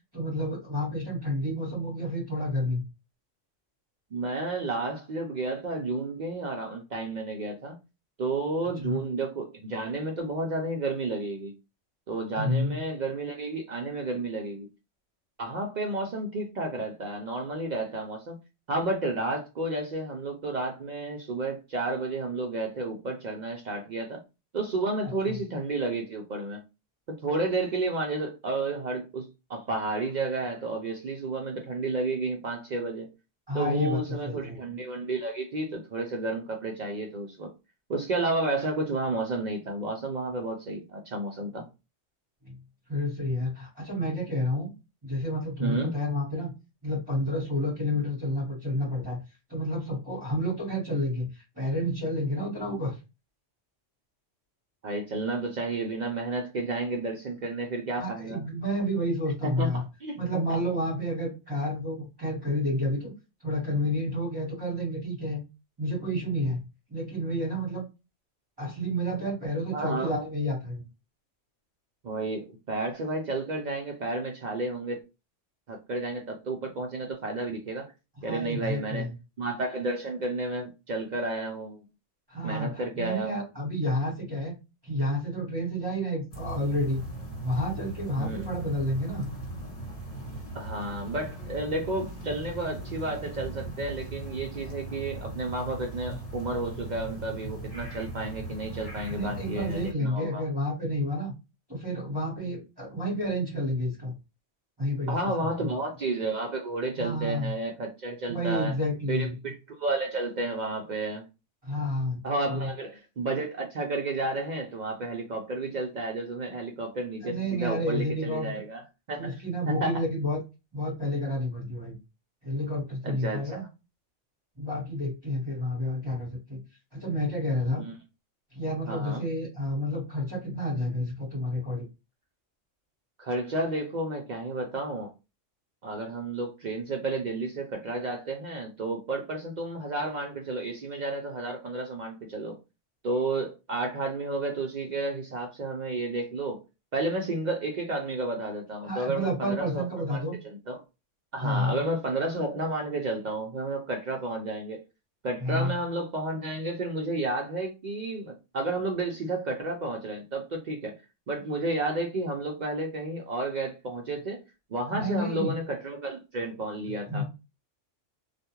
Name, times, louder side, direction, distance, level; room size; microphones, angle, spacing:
voice 1, 0.1-2.8 8.8-9.0 12.4-12.8 33.5-34.6 42.4-42.5 42.9-44.7 45.0-46.5 46.8-49.2 49.5-52.9 58.0-59.8 60.1-63.1 63.4-65.4 65.8-66.6 66.9-67.8 68.6-70.8 78.2-79.1 82.3-84.5 84.8-87.0 87.4-89.3 99.1-101.3 101.7-104.1 104.8-105.7 107.0-107.5 108.3-109.3 111.6-112.7 117.2-118.5 119.2-120.4 120.7-121.9 122.4-123.6 124.6-126.6 126.9-127.8 128.5-131.9 148.9-150.4 151.4-151.8 155.4-155.7 164.9-165.5 167.1-167.2, equal, 20° right, 1.1 m, -30 dB
voice 2, 4.1-7.8 8.2-11.5 12.1-14.7 15.4-18.4 18.7-24.2 24.5-26.6 27.1-33.1 33.5-37.5 37.9-41.6 45.6-45.9 54.8-58.4 59.4-60.2 60.5-60.6 69.7-70.1 72.0-75.0 75.7-77.9 78.2-79.1 79.4-81.8 82.4-83.4 88.2-88.5 90.5-100.4 105.1-108.7 109.1-111.2 112.2-118.8 119.1-119.9 123.0-123.7 127.8-127.9 128.9-129.2 133.2-135.1 135.8-142.5 143.0-146.6 146.9-150.2 150.7-150.8 151.3-154.8 155.2-160.9 161.3-164.4 164.7-167.2, right 2 dB, 60° right, 0.4 m, -31 dB
sound 1, 86.3-99.9, right 2 dB, 40° left, 1.3 m, -39 dB
2.4 x 2.2 x 2.9 m
omnidirectional pair, 1.3 m